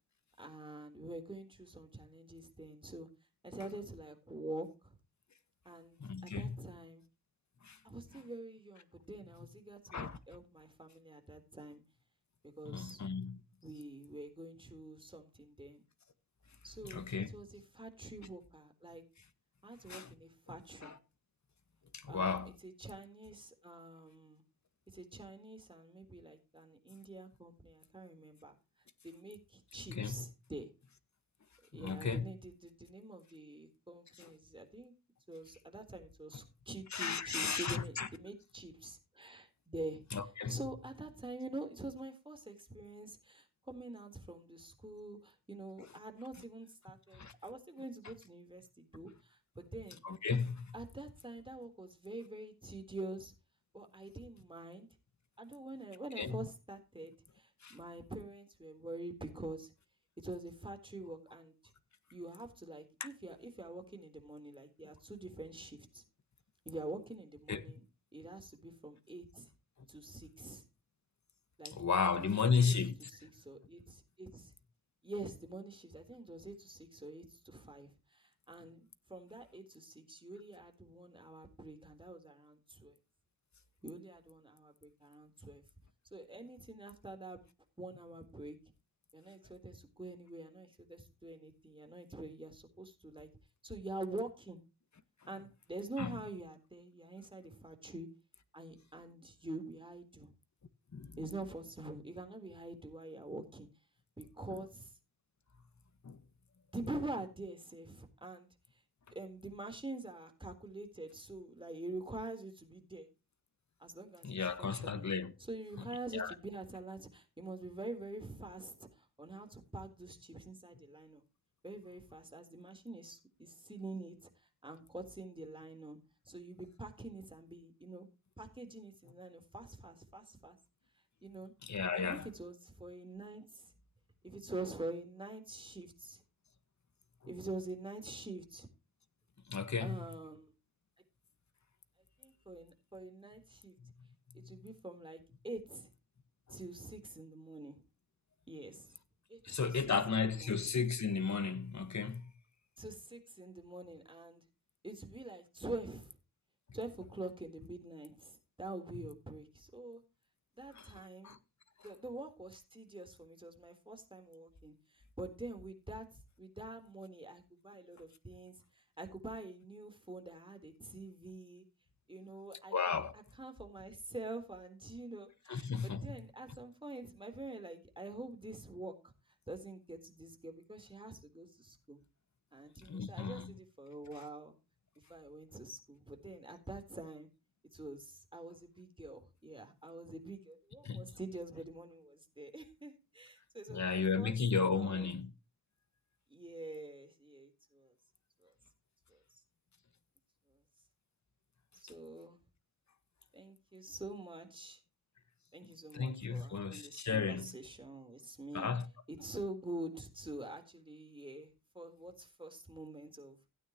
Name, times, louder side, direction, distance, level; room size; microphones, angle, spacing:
voice 1, 0.4-3.1 3.4-5.0 5.7-7.0 7.8-11.8 12.4-13.0 13.6-15.8 16.6-19.0 19.6-21.0 22.1-24.4 24.9-28.6 29.0-30.7 31.7-34.9 35.3-40.0 40.4-50.0 50.7-53.3 53.7-54.9 55.4-59.7 60.2-61.6 62.1-66.0 66.7-67.8 68.1-69.5 69.9-70.6 71.6-71.7 72.1-72.8 73.1-74.5 75.0-83.0 83.8-85.6 86.1-87.4 87.8-88.6 89.1-93.3 93.6-94.6 95.3-98.1 98.5-100.3 101.2-103.7 104.2-104.9 106.7-108.5 109.1-113.1 113.8-115.1 115.4-121.2 121.6-124.3 124.6-126.0 126.2-128.1 128.4-130.6 131.2-131.5 131.9-133.7 134.2-136.2 137.3-138.7 139.8-140.5 142.2-143.8 144.3-145.9 146.5-147.8 148.5-149.0 149.3-149.8 150.1-150.7 152.8-154.5 154.8-156.1 156.7-160.0 160.6-161.3 161.8-171.6 172.1-178.9 179.5-182.0 182.5-184.5 185.1-187.3 187.7-194.4 194.7-195.2 196.3-197.9 198.4-198.5 199.1-199.4 200.5-200.6 201.7-202.4 203.3-204.8 205.5-208.7 209.1-213.4, right 2 dB, 15° right, 3.7 m, -46 dB
voice 2, 6.0-6.6 7.6-7.8 9.9-10.2 12.6-13.4 16.8-17.3 19.9-20.1 20.8-21.0 21.9-22.6 29.9-30.2 31.7-32.2 34.2-34.3 36.9-38.1 40.1-40.6 45.8-45.9 47.1-47.3 50.0-50.7 56.2-56.4 57.6-57.8 67.5-67.6 71.6-72.9 96.0-96.1 100.9-101.2 104.5-104.6 106.0-106.2 114.2-115.3 116.1-116.3 131.6-132.3 139.5-140.0 143.8-143.9 144.3-144.4 149.4-152.2 160.7-160.9 161.2-161.4 172.7-173.1 175.5-176.1 182.9-183.5 190.8-191.1 193.7-195.3 205.9-207.5 208.5-208.9, left 5 dB, 45° left, 1.5 m, -34 dB
16.5 x 9.3 x 3.0 m
cardioid pair, 75°, 38 cm